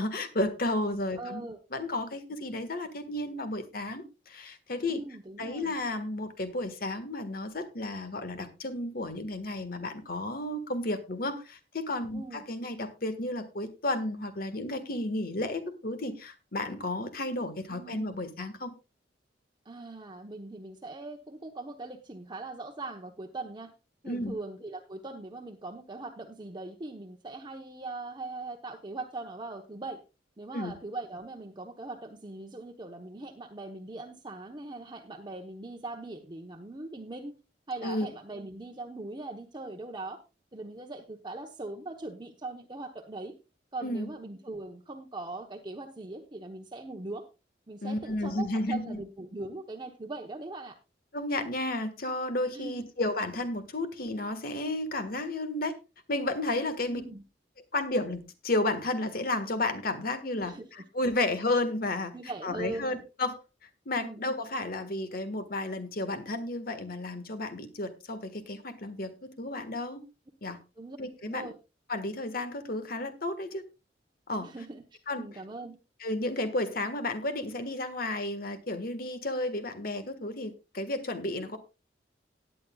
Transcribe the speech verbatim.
Vừa cầu rồi còn Ờ. vẫn có cái cái gì đấy rất là thiên nhiên vào buổi sáng. Thế thì Ừm, đúng đấy rồi. là một cái buổi sáng mà nó rất là, gọi là, đặc trưng của những cái ngày mà bạn có công việc, đúng không? Thế còn các Ừm. cái ngày đặc biệt như là cuối tuần hoặc là những cái kỳ nghỉ lễ các thứ thì bạn có thay đổi cái thói Ừm. quen vào buổi sáng không? À, mình thì mình sẽ cũng cũng có một cái lịch trình khá là rõ ràng vào cuối tuần nha. Thường Ừm. thường thì là cuối tuần nếu mà mình có một cái hoạt động gì đấy thì mình sẽ hay, a, hay hay hay tạo kế hoạch cho nó vào thứ Bảy. Nếu mà Ừm. thứ Bảy đó mà mình có một cái hoạt động gì, ví dụ như, kiểu là, mình hẹn bạn bè mình đi ăn sáng này, hay là hẹn bạn bè mình đi ra biển để ngắm bình minh, hay là hẹn Ừ. bạn bè mình đi leo núi hay là đi chơi ở đâu đó, thì là mình sẽ dậy từ khá là sớm và chuẩn bị cho những cái hoạt động đấy. Còn nếu Ừm. mà bình thường không có cái kế hoạch gì ấy thì là mình sẽ ngủ nướng, mình sẽ Ừm. tự cho phép bản thân là được ngủ nướng một cái ngày thứ Bảy đó đấy bạn ạ. Công nhận nha, cho đôi khi Ừm. chiều bản thân một chút thì nó sẽ cảm giác như đấy, mình vẫn thấy là cái mình Ừm. cái quan điểm là ch chiều bản thân là sẽ làm cho bạn cảm giác như là vui vẻ hơn và Vui vẻ ở đấy hơn, hơn. không? Mà Ừm. đâu có phải là vì cái một vài lần chiều bản thân như vậy mà làm cho bạn bị trượt so với cái kế hoạch làm việc các thứ của bạn đâu, nhỉ? Đúng rồi, Mình thấy bạn rồi. quản lý thời gian các thứ khá là tốt đấy chứ. Ờ, thế còn, Mình cảm ơn. ừ, những cái buổi sáng mà bạn quyết định sẽ đi ra ngoài và, kiểu như, đi chơi với bạn bè các thứ thì cái việc chuẩn bị nó có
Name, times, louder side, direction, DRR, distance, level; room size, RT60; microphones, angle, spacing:
voice 1, 0.0-1.4 1.7-5.0 5.4-18.7 24.1-24.3 30.5-30.7 37.8-38.1 43.8-44.1 47.8-49.0 51.1-55.7 56.1-57.0 57.7-60.5 60.9-62.1 62.4-63.4 63.8-70.0 70.4-70.6 71.0-71.5 71.9-73.6 74.3-74.5 75.1-75.3 76.0-81.6, left 2 dB, 55° left, 9 dB, 1.6 m, -32 dB
voice 2, 1.2-1.6 4.9-5.7 12.1-12.4 17.7-18.2 19.6-23.7 24.0-30.0 30.4-37.4 37.7-40.2 40.5-43.3 43.7-47.3 47.7-50.8 52.5-52.8 56.9-57.2 60.4-60.7 62.1-63.0 63.9-64.2 70.8-71.0 71.2-71.5 74.4-74.8 75.2-75.8, right 2 dB, 25° right, 2 dB, 1.0 m, -40 dB
18.0 x 9.2 x 2.3 m, 0.28 s
head